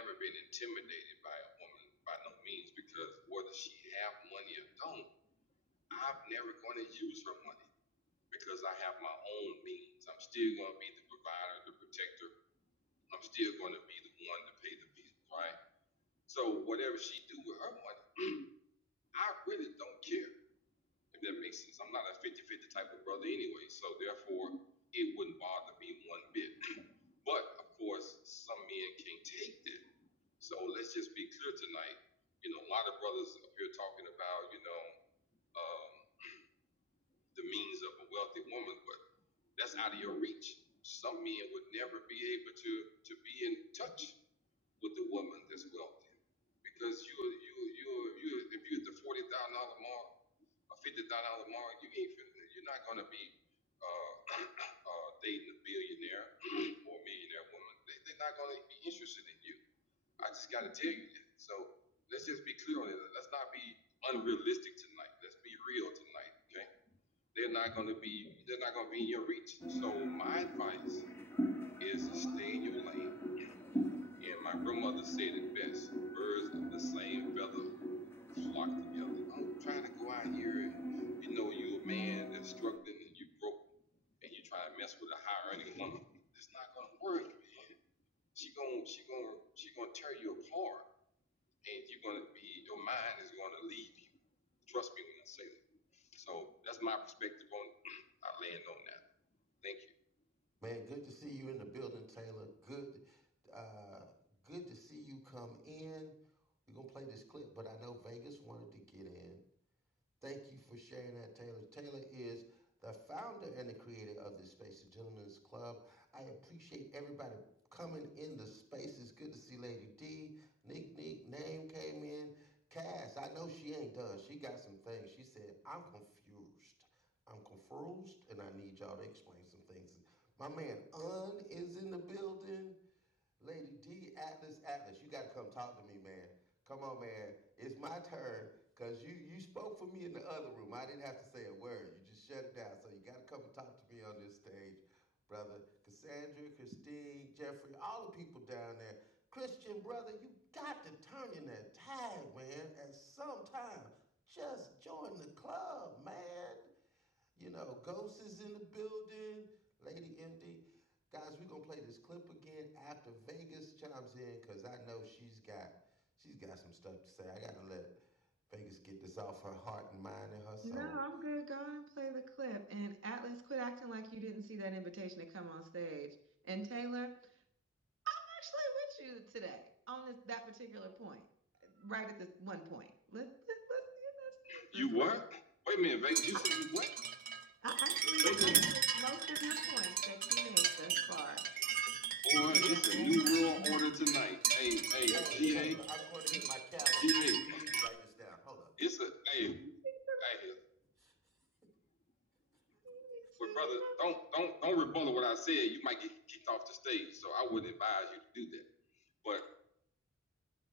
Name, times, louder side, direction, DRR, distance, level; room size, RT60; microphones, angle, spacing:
voice 1, 0.0-5.1 5.9-7.5 8.3-12.3 13.1-15.6 16.3-18.5 19.1-20.3 21.1-24.6 24.9-29.8 30.4-32.0 32.4-35.0 35.5-36.5 37.4-39.0 39.6-40.6 40.8-44.1 44.8-45.9 46.8-50.1 50.7-53.3 53.8-59.6 60.2-61.7 62.1-63.7 64.0-66.7 67.3-71.0 71.8-73.1 73.4-73.6 74.2-75.9 76.1-77.7 78.3-83.6 84.2-87.7 88.4-90.8 91.6-94.1 94.7-95.6 96.1-99.0 99.6-99.8 184.5-185.4 185.6-186.9 188.2-188.7 191.5-191.7 192.2-195.8 197.0-197.8 198.8-199.5 200.2-200.5 203.4-208.6 209.2-209.4, left 2 dB, 35° left, 7 dB, 1.2 m, -42 dB
sound 1, 69.6-82.8, right 1 dB, 15° left, 1.3 m, -42 dB
voice 2, 100.6-104.1 104.4-106.1 106.7-109.4 110.2-117.4 117.7-126.7 127.3-132.7 133.4-136.3 136.7-138.5 138.8-153.9 154.3-156.7 157.4-159.5 159.8-160.6 161.1-165.7 166.2-167.9 168.5-171.0 195.1-197.0 197.4-198.7, right 1 dB, 15° right, 1 dB, 2.8 m, -50 dB
voice 3, 170.6-176.2 176.4-177.1 178.0-181.2 181.6-185.2 186.3-186.4 187.6-191.4 192.5-193.2 193.6-193.8 195.1-195.2 196.3-196.4 199.6-200.2 202.8-204.1, right 3 dB, 85° right, 7 dB, 1.2 m, -44 dB
sound 2, 186.1-197.9, right 8 dB, 45° right, 0.8 m, -35 dB
12.0 x 11.0 x 4.6 m, 0.65 s
head